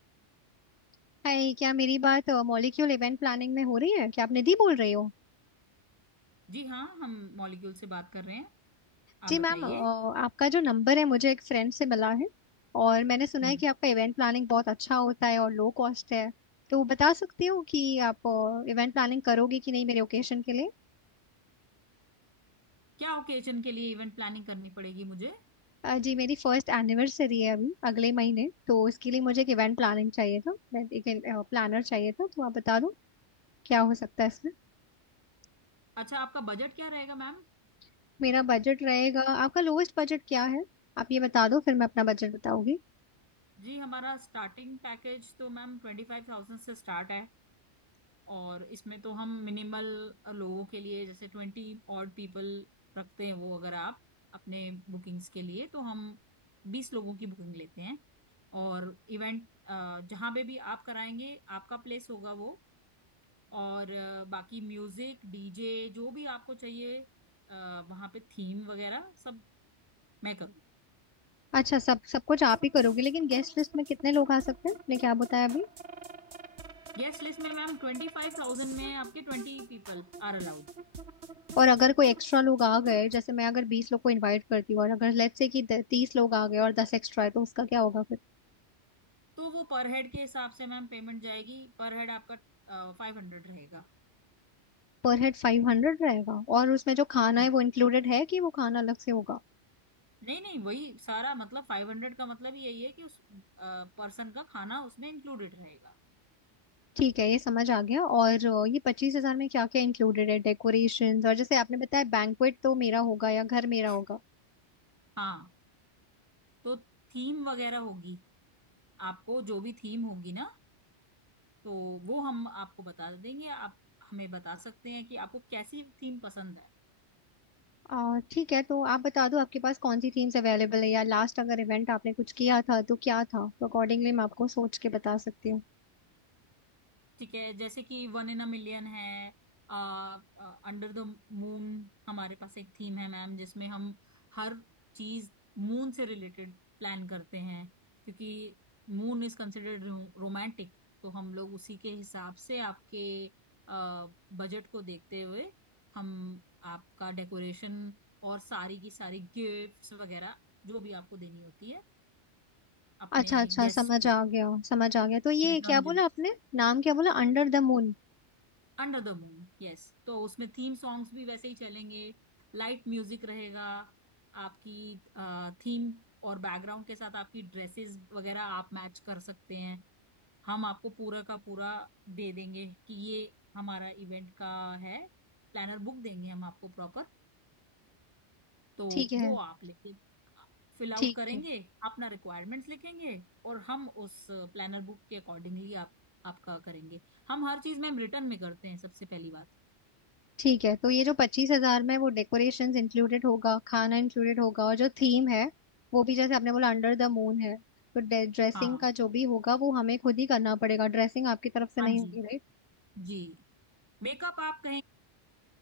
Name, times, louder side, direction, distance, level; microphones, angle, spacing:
voice 1, 1.2-5.1 9.3-12.3 12.7-16.3 16.7-20.7 25.8-32.9 33.6-34.5 38.2-40.7 41.0-42.8 71.5-75.7 81.6-88.2 95.0-99.4 107.0-114.2 127.9-135.6 163.1-167.9 189.0-189.4 191.0-191.4 200.4-205.5 205.9-207.6 207.9-212.4, left 7 dB, 65° left, 1.2 m, -27 dB
voice 2, 6.5-8.5 9.2-9.9 13.4-13.6 23.0-25.4 36.0-37.4 43.6-47.3 48.3-52.7 52.9-54.0 54.5-56.2 56.6-58.0 58.5-62.6 63.5-67.1 67.5-69.4 70.2-70.6 77.0-80.7 89.4-92.4 92.7-93.9 97.4-97.5 100.2-105.9 113.9-114.0 115.2-115.5 116.6-116.8 117.1-118.2 119.0-120.6 121.6-123.7 124.0-126.7 137.2-139.3 139.7-144.0 144.3-144.6 144.9-145.3 145.5-147.7 148.1-148.5 148.9-150.7 151.0-153.3 153.7-155.5 155.9-158.0 158.2-160.4 160.6-161.8 163.0-164.1 165.4-166.0 168.8-172.1 172.5-173.9 174.3-179.8 180.4-185.1 185.5-187.1 188.8-190.0 190.4-190.5 190.8-195.9 196.2-197.0 197.3-199.5 208.5-208.9 211.8-212.2 213.0-213.4 214.0-214.8, equal, 15° right, 5.0 m, -38 dB
sound 1, 72.4-83.2, right 4 dB, 70° right, 2.3 m, -48 dB
omnidirectional pair, 1.2 m